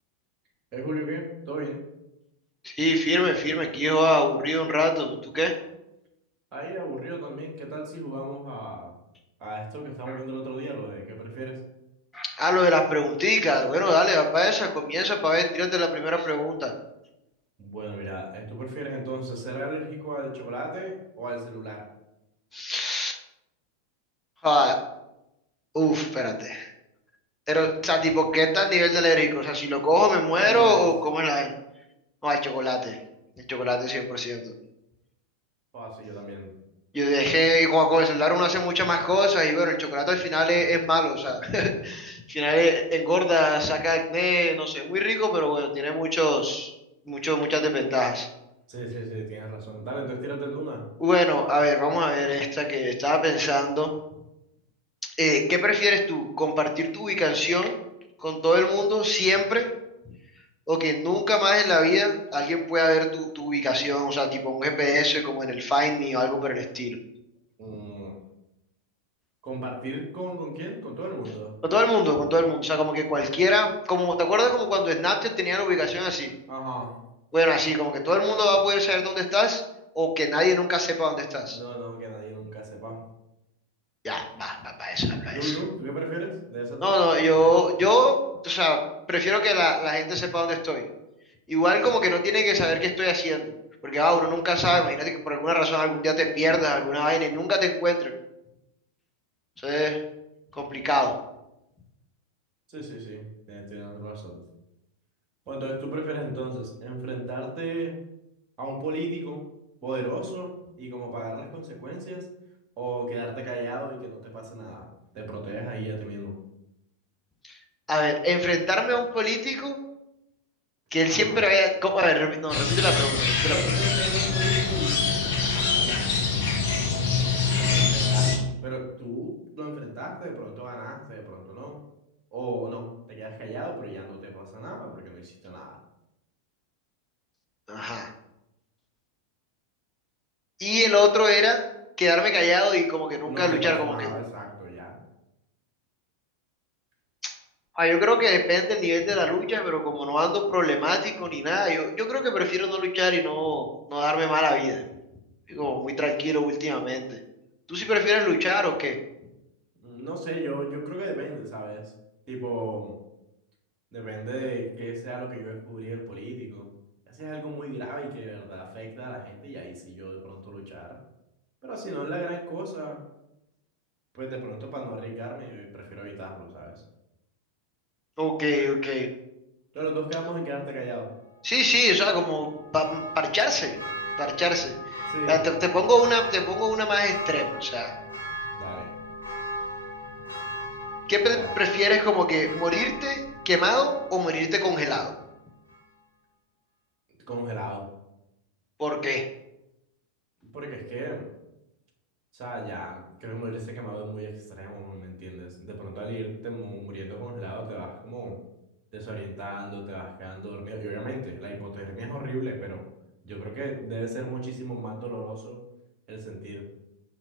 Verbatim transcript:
Eh, Julio, ¿qué? ¿Todo bien? Sí, firme, firme, aquí yo aburrido un rato, ¿tú qué? Ahí aburrido también. ¿Qué tal si jugamos a, a esto que estábamos viendo el otro día, lo de qué prefieres? Ah, lo de las preguntitas, bueno, dale, va para esa, comienza para ver, tírate la primera pregunta. Bueno, mira, eh, ¿tú prefieres entonces ser alérgico al chocolate o al celular? Ah, uf, espérate. Pero, o sea, tipo, ¿qué tal nivel de alérgico? O sea, si lo cojo me Bueno, muero o pues, cómo es la vaina? No, el chocolate, el chocolate cien por ciento. oh, sí, yo también. Yo dejé, con con el celular uno hace muchas más cosas y bueno, el chocolate al final es, es malo, o sea, al final es- engorda, saca acné, no sé, muy rico, pero bueno, tiene muchos, muchos, muchas desventajas. Sí, sí, sí, tienes razón. Dale, entonces tírate tú una. Bueno, a ver, vamos a ver esta que estaba pensando. Eh, ¿qué prefieres tú? ¿Compartir tu ubicación con todo el mundo siempre o que nunca más en la vida alguien pueda ver tu, tu ubicación? O sea, tipo un G P S como en el Find Me o algo por el estilo. Mm, ¿compartir con, con quién? Con todo el mundo. Con todo el mundo, con todo el mundo. O sea, como que cualquiera, como, ¿te acuerdas como cuando Snapchat tenía la ubicación así? Ajá. Bueno, así, como que todo el mundo va a poder saber dónde estás o que nadie nunca sepa dónde estás. No, no, que nadie nunca sepa. Ya, va, va, para eso, va para ¿Y tú, y eso. tú? ¿Tú qué prefieres de esas No, dos? no, yo, yo, o sea, prefiero que la, la gente sepa dónde estoy. Igual como que no tiene que saber qué estoy haciendo. Porque, ah, uno nunca sabe, imagínate que por alguna razón algún día te pierdas alguna vaina y nunca te encuentres. Eso es complicado. Sí, sí, sí, tienes, tienes razón. Bueno, entonces tú prefieres entonces enfrentarte a un político poderoso y como pagar las consecuencias o quedarte callado y que no te pase nada. Te proteges ahí a ti mismo. A ver, enfrentarme a un político que él siempre Ajá. vaya... ¿cómo? A ver, repi- no, repite la pregunta, repite la pregunta. Pero tú lo enfrentaste, de pronto ganaste, de pronto no. O no, te quedas callado, pero ya no te pasa nada porque no hiciste nada. Ajá. Y el otro era quedarme callado y como que nunca No te luchar, pasa como que... nada, exacto, ya. Ah, yo creo que depende del nivel de la lucha, pero como no ando problemático ni nada, yo, yo creo que prefiero no luchar y no, no darme mala vida. Estoy como muy tranquilo últimamente. ¿Tú sí prefieres luchar o qué? No sé, yo, yo creo que depende, ¿sabes? Tipo, depende de qué sea lo que yo descubrí del político. Si es algo muy grave y que de verdad afecta a la gente, y ahí sí yo de pronto luchar. Pero si no es la gran cosa, pues de pronto para no arriesgarme, prefiero evitarlo, ¿sabes? Ok, ok. Pero los dos quedamos en quedarte callado. Sí, sí, o sea, como pa- parcharse, parcharse. Ah, Sí, Te, te pongo una, te pongo una más extrema, o sea, dale. ¿qué pre- prefieres como que morirte quemado o morirte congelado? Congelado. ¿Por qué? Porque es que, o sea, ya creo que morirse quemado es muy extremo, ¿me entiendes? De pronto al irte mu- muriendo congelado te vas como desorientando, te vas quedando dormido. Y obviamente la hipotermia es horrible, pero yo creo que debe ser muchísimo más doloroso el sentir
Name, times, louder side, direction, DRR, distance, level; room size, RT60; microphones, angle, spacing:
voice 1, 0.7-1.8 6.5-8.9 9.4-11.6 17.6-21.8 30.3-30.9 35.7-36.5 48.7-50.8 67.6-68.2 69.4-71.6 76.5-77.0 81.5-83.0 85.3-86.9 102.7-104.4 105.5-107.9 108.6-109.4 109.8-112.3 112.8-114.9 115.1-116.3 121.1-121.4 123.4-124.9 125.4-126.7 127.7-131.8 132.3-135.8 143.2-145.0 159.8-161.9 162.3-162.9 163.9-166.7 167.1-171.0 171.6-173.0 174.1-176.8 179.7-181.1 185.1-185.8 188.5-188.9 191.2-191.5 197.3-197.9 200.5-201.3 202.3-208.4 208.9-212.8 213.2-215.6 216.1-216.7, right 2 dB, 35° right, 0 dB, 1.3 m, -35 dB
voice 2, 2.6-5.5 12.1-16.7 22.5-23.2 24.4-24.8 25.7-26.7 27.5-31.5 32.2-33.0 33.5-34.5 36.9-46.7 47.1-48.3 51.0-53.9 55.2-57.7 58.2-59.7 60.7-67.0 71.7-76.3 77.3-79.6 79.9-81.6 84.0-85.6 86.8-88.2 88.4-88.8 89.1-90.8 91.5-93.4 93.8-98.1 99.6-100.0 100.6-101.1 117.4-117.5 117.9-119.8 120.9-123.7 137.7-138.1 140.6-141.6 142.0-144.1 147.2-147.3 147.8-154.8 155.5-157.2 157.7-159.0 178.2-179.1 181.4-182.5 182.7-183.8 184.2-187.9 191.1-193.2 193.5-195.1 198.8-199.2, left 1 dB, 10° left, 2 dB, 0.6 m, -23 dB
sound 1, 122.5-128.4, left 5 dB, 50° left, 0.8 m, -24 dB
Church bell, 181.6-195.3 195.7-195.8, equal, 80° left, 1.2 m, -36 dB
5.4 x 2.8 x 2.6 m, 0.86 s
figure-of-eight pair, 90°, 0 cm